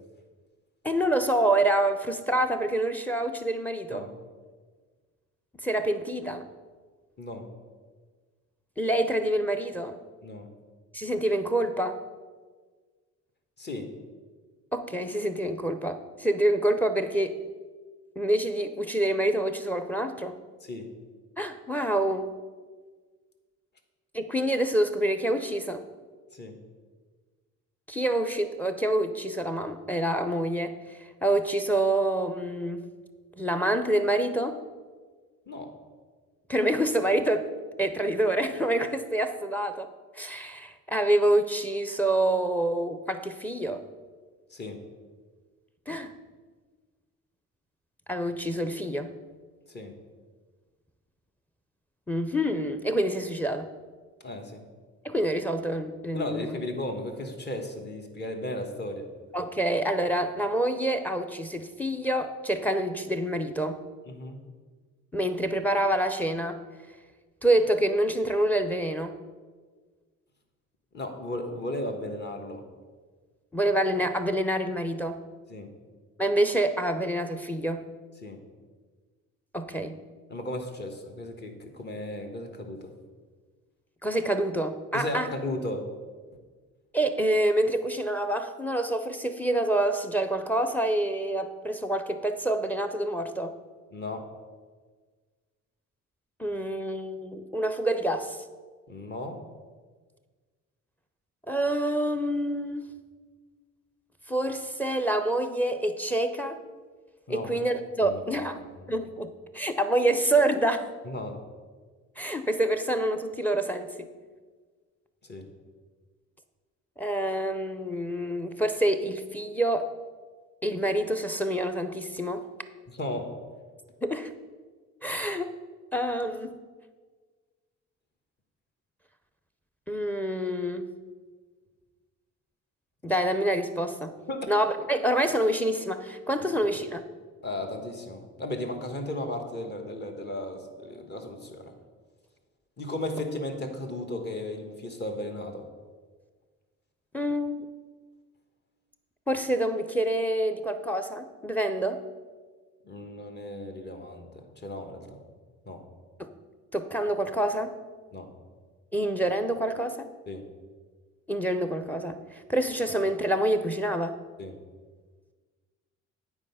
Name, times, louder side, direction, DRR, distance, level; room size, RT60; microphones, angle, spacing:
voice 1, 0.8-4.1 5.6-6.5 8.8-10.0 10.9-12.0 14.7-17.3 18.2-20.4 21.4-22.3 24.1-25.8 27.9-32.9 33.4-34.6 36.5-37.5 37.8-39.9 40.2-43.8 45.9-46.1 48.1-49.1 52.1-53.7 55.0-56.6 59.3-63.8 65.1-66.6 67.4-69.2 73.5-75.2 76.2-77.9 79.5-80.0 84.0-85.3 86.9-93.6 96.4-98.5 101.5-103.0 104.3-106.6 107.3-108.6 108.9-110.9 112.2-114.1 117.0-119.9 120.6-122.4 124.0-124.3 125.0-125.5 125.9-126.6 129.9-130.9 133.0-134.2 134.5-137.0 147.1-147.7 149.3-152.0 156.2-156.3 156.7-157.7 158.9-160.1 161.3-164.2, right 1 dB, 5° left, 8 dB, 0.6 m, -27 dB
voice 2, 13.6-13.9 20.6-20.9 26.3-26.5 35.5-35.7 44.5-44.8 49.7-49.9 54.2-54.6 56.1-59.1 64.1-64.4 70.9-72.6 75.5-75.7 78.2-78.4 80.3-82.9 84.9-85.8 93.9-94.3 98.9-99.4 107.3-107.5 108.0-108.5 108.8-108.9 111.0-111.4 115.2-115.4 122.9-123.3 134.3-134.5 137.4-141.7 142.8-145.6 152.8-155.2 155.7-155.8 158.1-158.3 160.3-160.4 164.4-164.5, left 1 dB, 35° left, 4 dB, 1.4 m, -35 dB
8.9 x 4.8 x 5.6 m, 1.4 s
cardioid pair, 90°, 31 cm